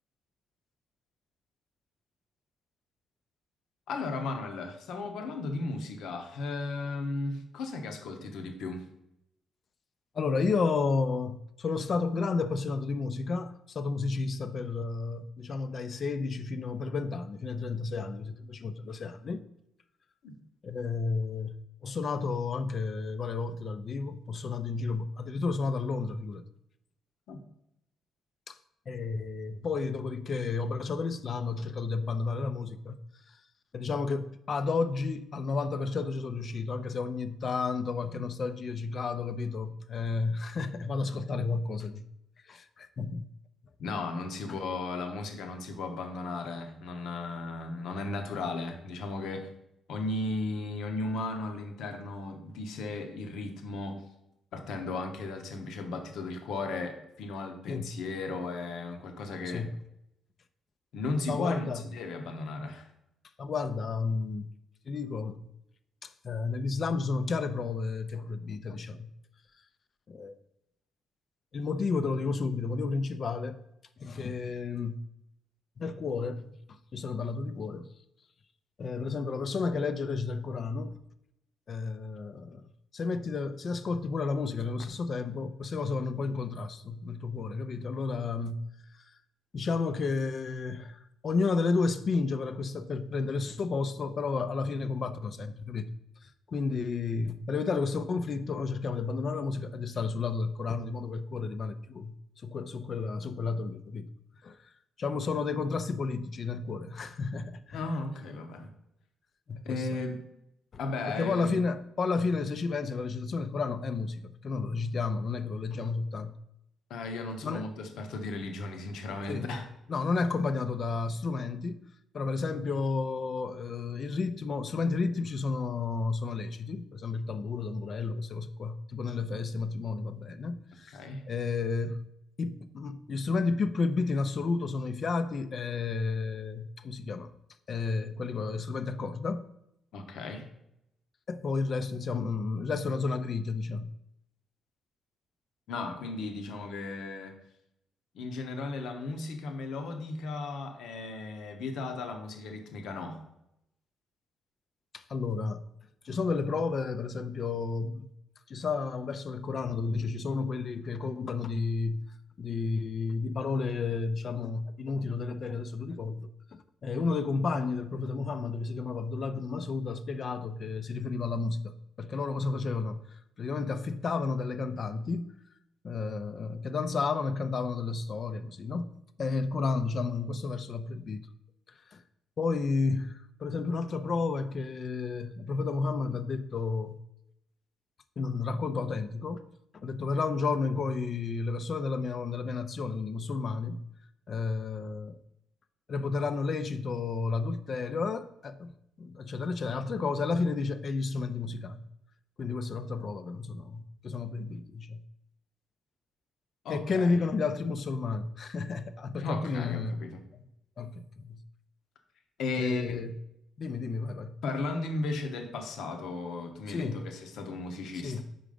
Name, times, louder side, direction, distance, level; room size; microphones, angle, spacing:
voice 1, 3.9-8.8 20.2-20.4 27.3-27.4 43.8-49.5 49.9-54.0 54.5-59.7 60.9-62.9 107.7-108.7 109.6-110.2 110.8-111.6 116.9-119.7 130.9-131.2 139.9-140.5 145.7-147.4 148.1-153.2 206.6-207.2 209.1-210.2 212.4-213.0 214.4-218.2, left 3 dB, 80° left, 0.9 m, -35 dB
voice 2, 10.1-19.4 20.6-21.5 21.8-26.4 28.5-28.6 28.9-33.0 33.7-42.0 42.5-43.3 44.5-44.6 57.7-57.9 59.4-59.8 61.3-61.9 63.4-64.5 64.9-65.5 66.0-69.1 70.1-70.4 71.5-73.6 74.0-75.0 75.8-77.9 78.8-81.0 81.7-82.6 82.9-88.6 89.5-95.9 96.2-102.1 102.4-104.1 104.4-104.6 105.0-107.8 109.5-109.9 111.1-116.3 117.4-117.7 119.3-119.5 119.9-121.8 122.1-131.0 131.3-132.0 132.4-137.3 137.7-139.5 141.3-143.9 154.9-155.6 156.0-158.1 158.5-162.1 162.4-173.0 173.4-175.3 175.8-178.9 179.2-181.3 181.9-182.0 182.4-187.0 188.2-189.5 189.7-193.8 194.3-195.2 195.9-198.7 199.0-201.8 202.4-205.0 206.7-209.9 210.3-210.4 210.8-211.4 212.6-213.2 213.6-214.4 216.7-217.0 217.9-218.2, left 4 dB, 50° left, 0.5 m, -32 dB
4.8 x 3.9 x 5.0 m
cardioid pair, 90°, 0 cm